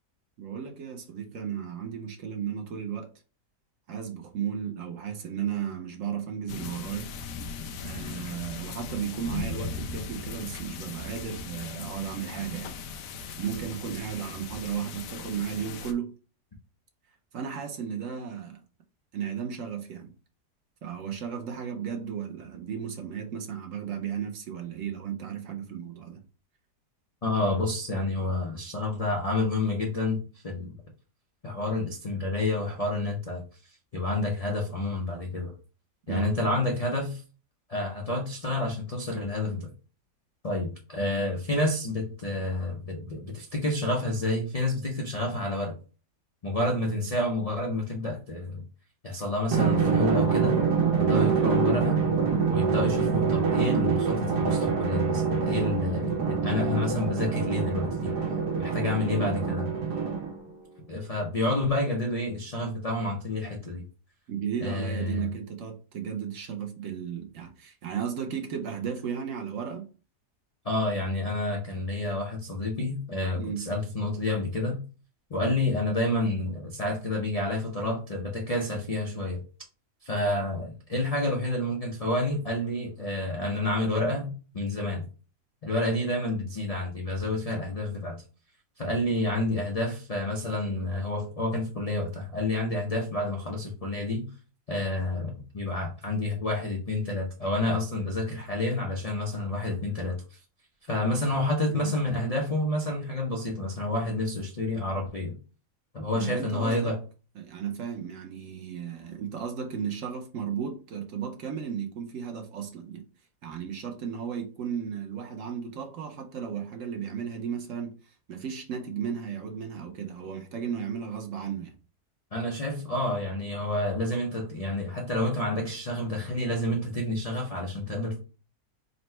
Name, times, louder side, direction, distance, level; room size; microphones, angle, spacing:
voice 1, 0.4-3.1 3.9-7.1 7.8-12.8 13.4-16.1 17.3-18.6 19.1-20.1 20.8-26.2 36.1-36.3 51.1-51.4 64.3-69.9 73.4-73.7 101.7-101.9 106.1-106.9 107.4-113.1 113.4-121.7, right 8 dB, 65° right, 0.9 m, -34 dB
sound 1, 6.5-15.9, left 5 dB, 90° left, 1.2 m, -38 dB
voice 2, 27.2-30.2 30.4-30.7 31.4-35.5 36.1-37.2 37.7-39.7 40.4-45.7 46.4-48.6 49.0-50.6 50.9-52.0 52.5-58.1 58.5-59.6 60.9-63.8 64.6-65.3 70.6-74.8 75.3-79.4 80.0-85.0 85.6-88.2 88.8-94.3 94.7-100.4 100.9-105.3 105.9-107.0 122.3-128.2, left 2 dB, 60° left, 0.3 m, -29 dB
Drum, 49.5-60.5, right 5 dB, 80° right, 1.6 m, -25 dB
4.1 x 2.1 x 4.3 m
omnidirectional pair, 1.7 m